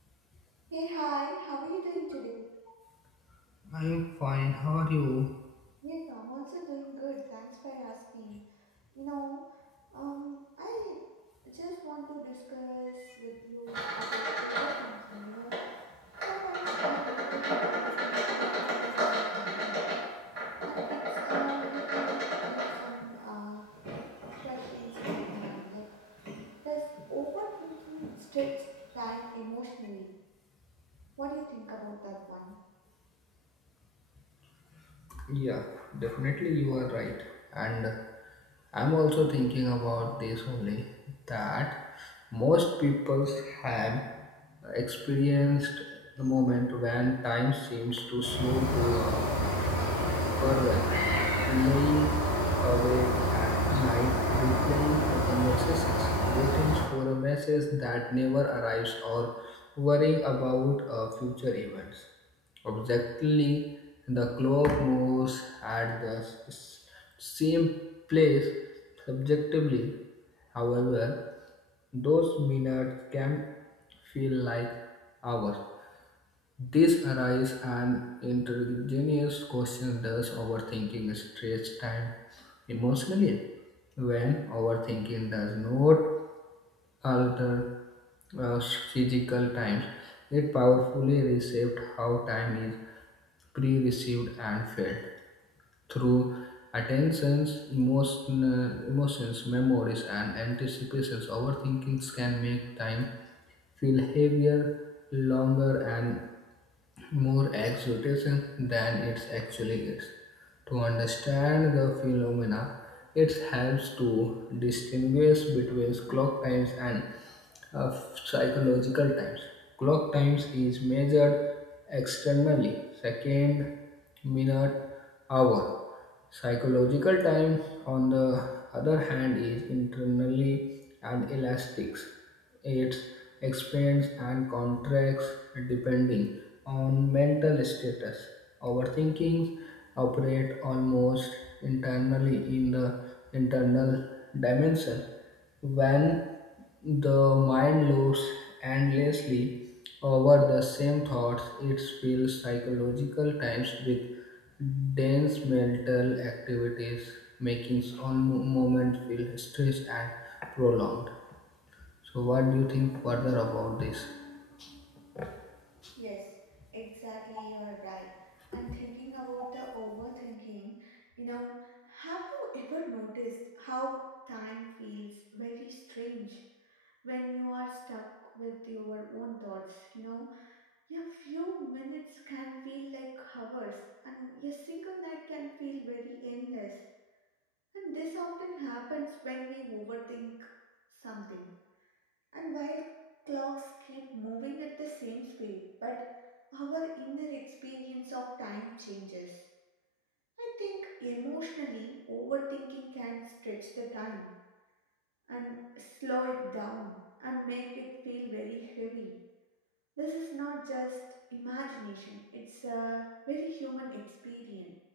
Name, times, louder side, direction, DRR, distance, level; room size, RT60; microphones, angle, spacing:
voice 1, 0.7-2.4 5.8-8.4 8.9-9.4 9.9-11.0 11.4-15.8 16.2-19.8 20.6-23.7 24.4-25.9 26.6-28.6 28.9-30.2 31.2-32.6 166.0-166.3 166.7-168.1 168.5-176.4 176.8-178.1 178.3-180.6 180.9-183.8 184.0-186.8 187.7-190.4 191.0-191.5 192.3-192.9 193.3-196.0 196.5-199.4 200.4-204.3 205.3-209.2 210.0-211.0 211.3-214.7, right 2 dB, 85° right, -2 dB, 0.4 m, -39 dB
voice 2, 3.7-5.3 35.3-37.1 37.5-37.9 38.7-40.8 41.3-41.7 42.0-44.1 44.6-45.8 46.2-49.6 50.4-50.8 51.5-52.1 52.6-62.0 62.6-63.6 64.1-67.7 68.1-68.5 69.1-69.9 70.5-71.2 71.9-73.4 74.1-74.8 75.2-75.6 76.6-82.1 82.7-83.4 84.0-86.0 87.0-87.7 88.3-92.9 93.5-95.0 95.9-103.0 103.8-104.7 105.1-106.2 107.0-110.1 110.7-117.3 117.7-119.5 119.8-121.4 121.9-122.7 123.0-123.7 124.2-124.7 125.3-125.7 126.3-130.6 131.0-132.1 132.6-133.0 133.4-136.3 136.7-138.3 138.6-142.9 143.3-144.0 144.3-145.0 145.6-146.2 146.8-149.5 150.0-154.0 154.6-161.1 162.1-164.8 165.2-165.3 165.8-165.9, left 3 dB, 25° left, 1 dB, 0.4 m, -28 dB
sound 1, 13.7-14.8 15.1-15.7 16.1-23.2 23.7-25.6 26.2-26.4 27.0-27.1 28.0-28.1 28.4-28.5, right 1 dB, 60° right, 1.2 m, -34 dB
sound 2, 48.2-56.8, equal, 90° left, 0.4 m, -28 dB
2.7 x 2.0 x 2.3 m, 1.2 s
figure-of-eight pair, 80°, 0 cm